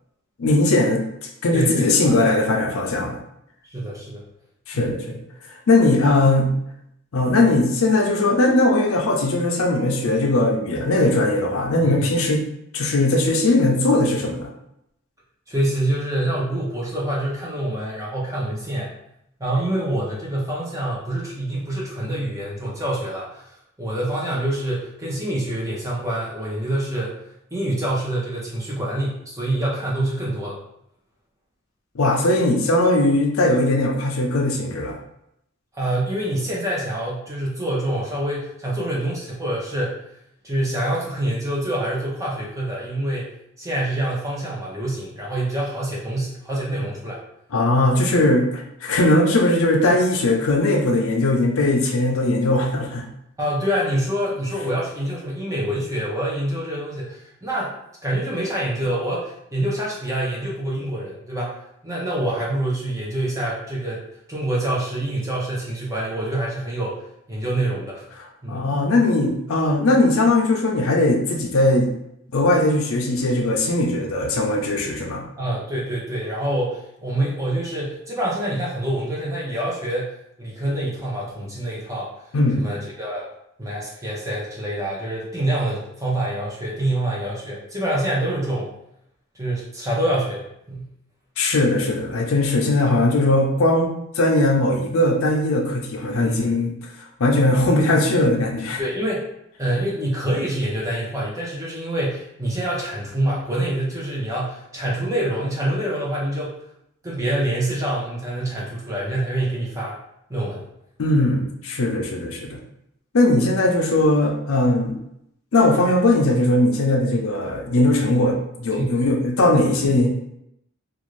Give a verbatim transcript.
明显根据自己的性格来的发展方向。是的，是的。是是，那你嗯嗯，那你现在就说，那那我有点好奇，就是说像你们学这个语言类的专业的话，那你们平时就是在学习里面做的是什么呢？学习就是像如果博士的话，就是看论文，然后看文献，然后因为我的这个方向不是已经不是纯的语言这种教学了，我的方向就是跟心理学有点相关，我研究的是英语教师的这个情绪管理，所以要看的东西更多了。哇，所以你相当于带有一点点跨学科的性质了。呃，因为你现在想要就是做这种稍微想做出点东西，或者是就是想要做研究，最好还是做跨学科的，因为现在是这样的方向嘛，流行，然后也比较好写东西，好写内容出来。啊，就是可能是不是就是单一学科内部的研究已经被前人都研究完了？啊，对啊，你说你说我要是研究什么英美文学，我要研究这个东西，那感觉就没啥研究的。我研究莎士比亚研究不过英国人，对吧？那那我还不如去研究一下这个中国教师、英语教师的情绪管理，我觉得还是很有研究内容的。嗯。哦，那你啊，那你相当于就是说你还得自己再额外再去学习一些这个心理学的相关知识，是吗？啊，对对对，然后我们我就是基本上现在你看很多文科生他也要学理科那一套嘛，统计那一套，什么嗯。这个什么 S P S S 之类的啊就是定量的方法也要学，定义方法也要学，基本上现在都是这种，就是啥都要学。嗯。是的，是的，还真是。现在好像就是说，光钻研某一个单一的课题，好像已经完全混不下去了的感觉。对，因为呃，因为你可以是研究单一话题，但是就是因为你现在要产出嘛，国内的就是你要产出内容，你产出内容的话，你就跟别人联系上，你才能产出出来，人家才愿意给你发论文。嗯，是的，是的，是的。那你现在就说，嗯，那我方便问一下，就是说你现在的这个研究成果有嗯。有没有到哪一些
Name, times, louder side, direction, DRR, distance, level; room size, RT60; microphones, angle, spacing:
voice 1, 0.4-1.0 1.4-3.2 4.7-5.2 5.7-6.5 7.1-12.4 12.7-14.5 31.9-35.0 47.5-53.0 68.5-71.9 72.3-75.2 82.3-82.6 91.4-96.7 97.2-98.8 111.0-112.6 113.1-115.0 115.5-120.1, left 2 dB, 75° left, 1 dB, 0.5 m, -19 dB
voice 2, 1.5-2.1 3.7-4.2 4.7-4.9 11.8-12.1 15.5-18.9 19.4-23.4 23.8-27.1 27.5-30.6 35.7-40.0 40.4-47.2 53.4-57.7 58.0-64.0 64.3-67.0 67.3-68.1 68.4-68.7 75.4-80.1 80.4-82.1 82.5-83.3 83.6-88.7 89.3-90.9 96.2-96.6 98.8-99.3 99.6-106.5 107.0-110.0 110.3-110.6 118.7-119.0, right 1 dB, 15° right, -5 dB, 0.7 m, -26 dB
2.5 x 2.4 x 3.1 m, 0.78 s
head